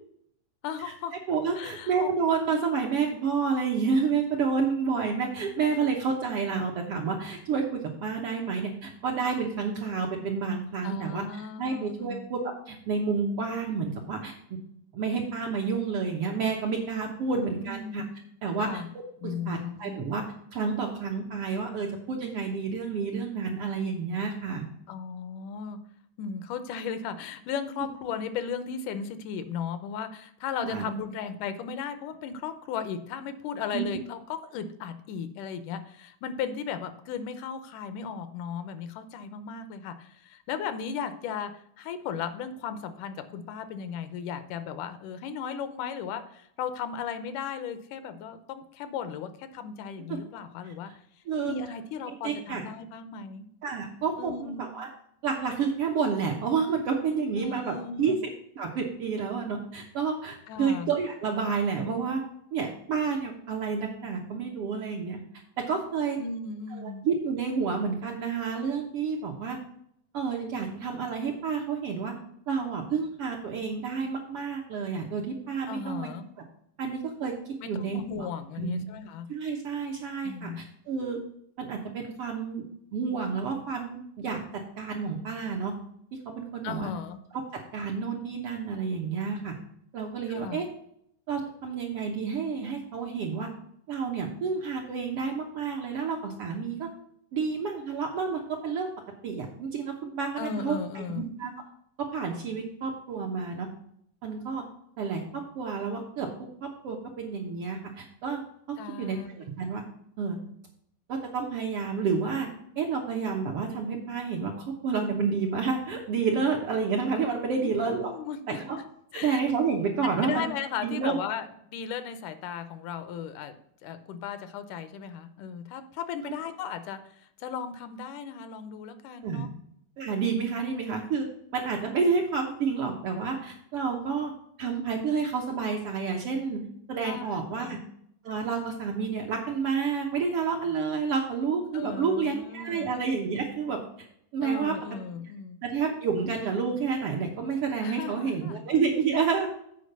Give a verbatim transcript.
อ๋แม่กลัวว่าแม่ก็โดนตอนสมัยแม่กับพ่ออะไรอย่างเงี้ยแม่ก็โดนบ่อยแม่แม่ก็เลยเข้าใจเราแต่ถามว่าช่วยคุยกับป้าได้ไหมเนี่ยก็ได้เป็นครั้งคราวเป็นเป็นบางครั้งอ๋แต่ว่าให้อไปช่วยพูดแบบในมุมกว้างเหมือนกับว่าอืมไม่ให้ป้ามายุ่งเลยอย่างเงี้ยแม่ก็ไม่กล้าพูดเหมือนกันค่ะแต่ว่าค่ะก็ปอืรึกษากันไปม แบบว่าครั้งต่อครั้งไปว่าเออจะพูดยังไงดีเรื่องนี้เรื่องนั้นอะไรอย่างเงี้ยค่ะอ๋ออืมเข้าใจเลยค่ะ เรื่องครอบครัวนี้เป็นเรื่องที่เซนซิทิฟเนาะเพราะว่าถ้าเราจะค่ะทำรุนแรงไปก็ไม่ได้เพราะว่าเป็นครอบครัวอีกถ้าไม่พูดอะไรเลยอืมเราก็อึดอัดอีกอะไรอย่างเงี้ยมันเป็นที่แบบแบบกลืนไม่เข้าคายไม่ออกเนาะแบบนี้เข้าใจมากๆเลยค่ะแล้วแบบนี้อยากจะให้ผลลัพธ์เรื่องความสัมพันธ์กับคุณป้าเป็นยังไงคืออยากจะแบบว่าเออให้น้อยลงไหมหรือว่าเราทำอะไรไม่ได้เลยแค่แบบว่าต้องแค่บ่นหรือว่าแค่ทำใจอย่างงี้หรือเปล่าคะหรือว่าคือมีอะไรที่จเราพอริงๆอะ จะทำได้บ้างไหมค่ะก็คงอืม แบบว่าหลักๆคือแค่บ่นแหละเพราะว่ามันก็เป็นอย่างงี้มาแบบยี่สิบ สามสิบปีแล้วอะเนาะก็ค่คือก็อะยากระบายแหละเพราะว่าเนี่ยป้าเนี่ยอะไรนักหนาก็ไม่รู้อะไรอย่างเงี้ยแต่ก็เคยอืเอ่อคิดมอยู่ในหัวเหมือนกันนะคะเรื่องที่บอกว่าเอ่ออยากทำอะไรให้ป้าเขาเห็นว่าเราอะพึ่งพาตัวเองได้มากๆเลยอะโดยที่ป้าอะฮะไม่ต้องมายุ่งอะอันนี้ก็เคยคิดอยู่ในไม่ต้องมาห่วงอย่างหัวเหมือนกันงี้ใช่ไหมคะใช่ๆใช่อืค่ะมคือมันอาจจะเป็นความ ห่วงแล้วก็ความอยากจัดการของป้าเนาะที่เขาเป็นคนแบบว่าอะฮะชอบจัดการโน่นนี่นั่นอะไรอย่างเงี้ยค่ะเราก็เลยคิดว่าเอ๊ะค่ะเราจะทำยังไงดีให้ให้เขาเห็นว่าเราเนี่ยพึ่งพาตัวเองได้มากๆเลยแล้วเรากับสามีก็ดีมั่งทะเลาะบ้างมันก็เป็นเรื่องปกติอะจริงๆแล้วคุณป้าก็เอน่าจะเข้าใจอๆๆคุณป้าก็ก็ผ่านชีวิตครอบครัวมาเนาะมันก็หลายๆครอบครัวเราว่าเกือบทุกครอบครัวก็เป็นอย่างเงี้ยค่ะก็ก็ใช่คิดอยู่ในใจเหมือนกันว่าเออก็จะต้องพยายามหรือว่า เอ๊ะเราพยายามแบบว่าทำให้ป้าเห็นว่าครอบครัวเราเนี่ยมันดีมากดีเลิศอะไรอย่างเงี้ยทั้งๆที่มันไม่ได้ดีเลิศหรอกแต่ก็แสดงให้เขาเห็นไปก่เป็นไปอนว่ามันได้ไหมคะดีเลิศที่แบบว่าดีเลิศในสายตาของเราเอออาจจะคุณป้าจะเข้าใจใช่ไหมคะเออถ้าถ้าเป็นไปได้ก็อาจจะจะลองทำได้นะคะลองดูแล้วกันค่ะเนาะค่ะดีไหมคะดีไหมคะคือมันอาจจะไม่ใช่ความจริงหรอกแต่ว่าเราก็ทำไปเพื่อให้เขาสบายใจอะเช่นแสดงออกว่าค่ะเอ่อเรากับสามีเนี่ยรักกันมากไม่ได้ทะเลาะกันเลยเรากับลูกเคือแบบลูกเลี้ยงง่ายอะไรออย่างเงี้ยคือแบบเออแม้ว่าปกติอะๆอืม จะแทบหยุ่มกันกับลูกแค่ไหนแต่ก็ไม่แสดงให้เขาเห็นอะไรอย่างเงี้ย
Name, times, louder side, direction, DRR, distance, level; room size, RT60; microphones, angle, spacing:
voice 1, 0.6-1.2 1.6-2.1 5.7-5.8 10.8-12.3 17.3-18.0 18.6-18.9 19.2-20.0 24.9-25.8 26.2-50.9 51.5-53.5 54.2-54.8 57.3-58.2 60.5-60.9 66.2-67.0 75.7-76.2 77.6-79.3 80.2-80.6 86.6-87.2 90.3-90.6 100.4-101.3 108.8-109.3 117.6-118.8 119.1-119.4 120.0-121.5 121.7-123.6 123.8-129.5 134.6-134.7 137.0-137.8 141.7-142.9 144.4-145.6 147.8-148.6, left 7 dB, 80° left, 11 dB, 2.2 m, -36 dB
voice 2, 1.3-11.2 11.6-12.4 12.7-14.4 14.9-18.0 18.4-18.8 19.2-20.2 20.5-24.7 30.6-30.8 33.7-33.8 50.7-50.8 51.3-51.5 52.1-52.6 53.6-54.9 55.2-62.2 62.5-65.2 65.6-66.2 66.7-69.6 70.1-72.1 72.5-76.1 76.8-77.4 77.6-78.3 78.6-78.9 79.3-81.2 81.6-82.6 82.9-85.8 86.1-86.9 87.3-89.6 89.9-90.7 91.3-93.5 93.9-96.9 97.3-98.9 99.2-101.5 102.0-103.7 104.2-104.6 105.0-109.8 110.2-110.4 111.1-112.5 112.8-118.1 118.5-118.8 119.1-120.5 120.8-121.1 129.2-129.5 130.0-134.3 134.6-137.8 138.2-143.8 144.3-144.8 145.6-149.5, right 5 dB, 65° right, 1 dB, 1.5 m, -29 dB
8.2 x 5.0 x 6.6 m, 0.70 s
omnidirectional pair, 3.7 m